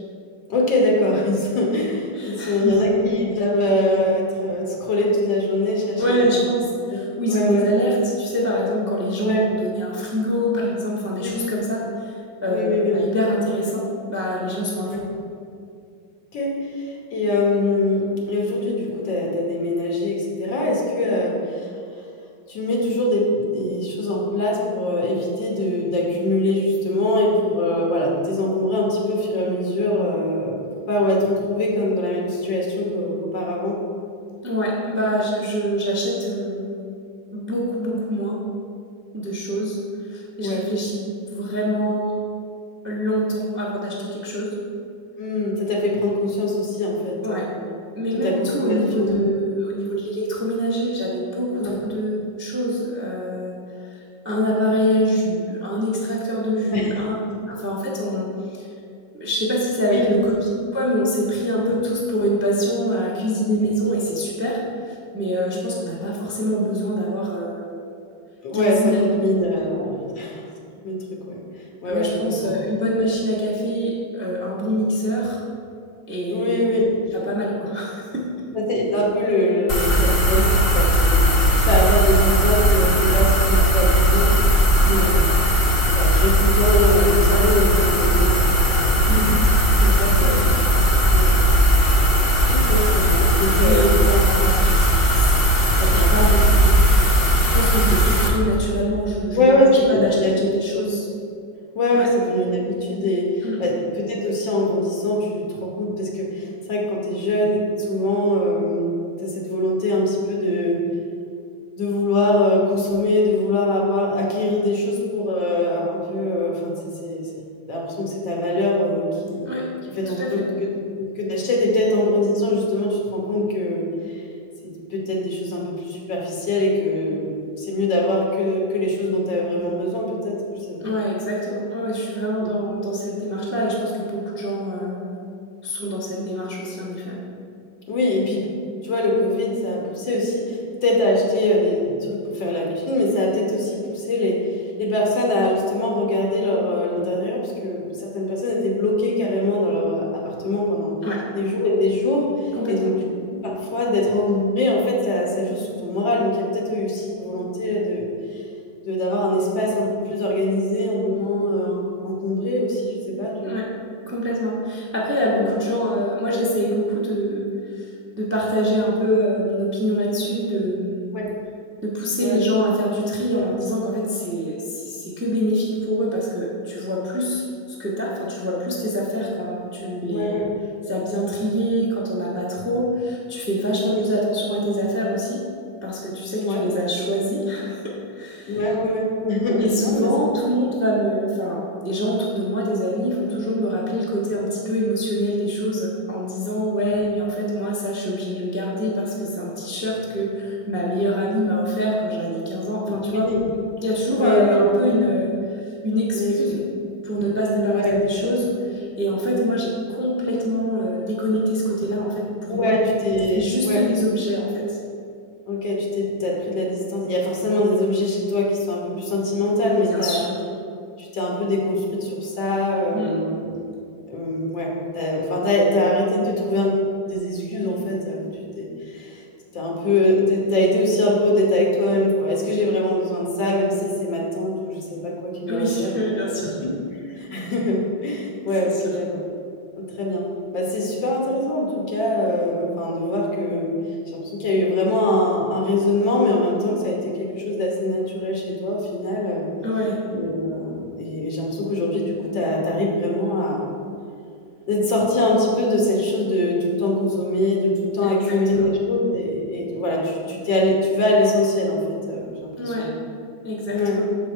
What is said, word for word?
OK, d'accord. Ils sont ils sont il y en a qui doivent, heu, être scroller toute la journée, chercher Ouais, je pense. Ou ils ont ouais, des ouais. alertes, tu sais, par exemple, quand les gens Ouais. vont donner un frigo, par exemple, enfin des choses comme ça, Oui, oui, heu, bah, oui. hyper intéressant. Bah, les gens sont à fond. OK et hem et aujourd'hui, du coup, tu as tu as déménagé et cetera. Est-ce que, heu, tu mets toujours des des choses en place pour, heu, éviter de d'accumuler justement et pour, heu, voilà, désencombrer un petit peu au fur et à mesure, heu, pour pas, ouais, te retrouver comme dans la même situation qu'au qu'auparavant? Ouais, bah, je je j'achète, heu, beaucoup, beaucoup moins de choses et je Ouais. réfléchis vraiment longtemps avant d'acheter quelque chose. Mmh, ça t'a fait prendre conscience aussi, en fait, Ouais, heu, mais de ta même tout au niveau consommation? de au niveau de l'électroménager, j'avais beaucoup Ouais. trop de choses, heu, un appareil à jus, un extracteur de jus, un enfin, en fait, on je sais pas si c'est avec le Oui. covid ou quoi, mais on s'est pris un peu tous pour une passion à cuisiner maison et c'est super, mais heu, je pense qu'on n'a pas forcément besoin d'avoir, heu, Ouais, quinze mille cinquante mille, heu, cinquante mille trucs, ouais. Ouais, Moi, ouais, je je pense, heu, comprends. une bonne machine à café, heu, un bon mixeur Oui, et oui. déjà pas mal, quoi. Ça, c'est un peu le le le basique, quoi. C'est ça va de besoin que que là, si tu dois acheter, mais voilà, régulièrement, heu, ça vaut le coup de Mmh mh. de faire ce ce choix. OK, très bien, donc heu, Mais bon, voilà, ça vient pas avec je pense que je le fais plutôt naturellement, je je Ouais, ouais, m'empêche c'est pas devenu une d'acheter quelque habitude. chose. Ouais, ouais, Ouais. c'est devenu une habitude et Mmh. bah, peut-être aussi en grandissant, tu te rends compte parce que c'est vrai que quand tu es jeune, souvent, hem, tu as cette volonté un petit peu de de vouloir, heu, consommer, de vouloir avoir acquérir des choses pour, heu, un peu, heu, enfin, c'est c'est c'est tu as l'impression que c'est ta valeur, heu, Ouais, qui qui fait tout en à fait. sorte que que tu achètes et peut-être en grandissant, justement, tu te rends compte que c'est peut-être des choses un peu plus superficielles et que c'est mieux d'avoir que que les choses dont tu as vraiment besoin peut-être? Je sais pas. Ouais, exactement. Ouais, ouais, je suis vraiment Mmh. dans dans cette démarche-là et je pense que beaucoup de gens, heu, sont dans cette démarche aussi, en effet. Oui et puis, tu vois, le covid, ça a poussé aussi peut-être à acheter, heu, des des trucs pour faire la cuisine, mais ça a peut-être aussi poussé les les personnes à justement regarder leur, heu, l'intérieur parce que certaines personnes étaient bloquées carrément dans leur, heu, appartement pendant Ouais, des jours et des jours et donc complètement. du coup, parfois d'être encombré, en fait, ça ça joue sur ton moral donc il y a peut-être eu aussi une volonté de de d'avoir un espace un peu plus organisé, un peu moins, heu, enc encombré aussi, je sais pas, tu Ouais, complètement. Après, il y a beaucoup de gens, heu, moi, j'essaye beaucoup de de partager un peu, heu, mon opinion là-dessus, de, mmh, ouais, de pousser les ouais, gens à faire du tri en leur disant qu'en fait, c'est c'est c'est que bénéfique pour eux parce que tu vois plus ce que tu as, enfin, tu vois plus tes affaires quand tu ouais, les ouais. as bien triées, quand on a pas trop. Tu fais vachement plus attention à tes affaires aussi parce que tu sais que tu Ouais. les as choisies. Ouais, ouais, ouais. Et Non, mais c'est souvent, tout le monde va me enfin, les gens autour de moi, des amis, vont toujours me rappeler le côté un petit peu émotionnel des choses en me disant: «Ouais, mais en fait, moi, ça, je suis obligée de le garder parce que c'est un t-shirt que ma meilleure amie m'a offert quand j'avais quinze ans». Enfin, tu vois? oui, Il y a toujours, heu, ouais, un peu une, heu, une une excuse excuse. pour ne pas se débarrasser Ouais, des choses et en fait, moi, j'ai complètement, heu, déconnecté ce côté-là. En fait, pour moi, ouais, tu c'est t'es juste ouais, les objets, en fait. OK, tu t'es tu as pris de la distance. Il y a forcément des objets chez toi qui sont un peu plus sentimentales, mais tu Bien as sûr. tu t'es un peu déconstruite sur ça, Mmh. hem, hem, ouais, tu as enfin, tu as tu as arrêté de trouver un des excuses, en fait, heu, tu t'es tu t'es un peu tu tu as été aussi un peu honnête avec toi-même, quoi. Est-ce que j'ai vraiment besoin de ça, même si c'est ma tante ou je sais pas quoi qui me l'a Oui, offert? oui, bien sûr, Ouais, c'est OK, sûr. d'accord. Très bien. Bah, c'est super intéressant en tout cas, heu, enfin de voir que j'ai l'impression qu'il y a eu vraiment un un raisonnement, mais en même temps que ça a été quelque chose d'assez naturel chez toi au final, Ouais. heu, et heu, et j'ai l'impression qu'aujourd'hui du coup tu as tu arrives vraiment à d'être sortie un petit peu de cette chose de tout le temps consommer, de tout le temps accumuler des Exactement. choses et et voilà, tu tu t'es allée tu vas à l'essentiel en fait, heu, j'ai Ouais, l'impression. Ouais. exactement.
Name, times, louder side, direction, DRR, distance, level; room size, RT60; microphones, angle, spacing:
voice 1, 0.5-6.2 7.3-7.7 9.2-9.5 11.2-11.4 12.5-13.0 14.8-15.0 16.3-21.7 22.5-30.6 30.9-33.8 40.4-40.6 45.2-47.5 48.2-49.3 51.6-51.8 56.7-56.9 57.3-57.4 59.8-60.2 68.4-70.5 70.8-71.4 71.8-72.1 72.4-72.5 76.3-76.9 78.5-85.2 85.6-90.5 91.1-91.3 92.5-93.9 95.7-95.9 99.3-100.5 101.8-108.9 109.2-110.8 111.8-117.3 117.7-119.5 120.0-120.7 121.0-124.2 124.6-130.8 132.4-132.5 137.9-138.5 138.8-144.4 144.8-150.9 151.4-153.1 153.4-158.1 158.3-158.4 158.8-163.6 165.3-165.5 171.1-171.3 172.2-172.4 180.1-180.5 183.8-184.0 186.4-186.6 188.5-190.1 196.8-197.0 202.9-203.4 204.2-204.6 206.1-206.7 207.7-208.0 212.5-213.8 215.5-220.2 221.0-223.6 224.1-226.8 227.0-228.3 228.6-229.2 229.5-236.8 237.1-239.2 239.8-240.3 240.5-243.7 244.1-249.5 250.1-253.6 254.7-262.9 263.7-264.0, left 1 dB, 70° left, -2 dB, 1.8 m, -23 dB
voice 2, 2.1-2.8 6.0-12.2 12.4-15.0 34.4-36.8 37.3-38.4 39.1-39.8 40.0-42.1 42.8-44.6 47.2-47.5 47.9-53.5 53.8-57.2 57.5-58.7 59.1-60.3 60.7-67.8 68.5-69.0 69.8-69.9 71.8-75.4 76.1-76.7 77.1-78.3 84.8-85.1 89.1-89.3 89.8-90.4 93.6-94.5 95.1-95.4 95.9-96.7 97.4-101.1 101.9-102.1 103.4-103.6 119.5-119.7 120.1-120.4 130.8-135.2 135.6-137.2 151.0-151.2 152.5-152.9 163.4-163.7 164.1-167.9 168.2-171.0 171.8-180.3 180.9-185.4 185.8-188.6 189.6-203.3 203.8-206.6 207.0-212.8 213.3-214.8 219.8-220.4 222.9-223.2 235.5-236.6 238.6-238.8 249.6-250.0 258.0-258.7 262.6-262.9 263.4-264.0, equal, 20° right, -4 dB, 0.3 m, -24 dB
sound 1, 79.7-98.3, equal, 45° left, 0.8 m, -17 dB
6.5 x 4.7 x 4.4 m, 2.4 s
omnidirectional pair, 2.1 m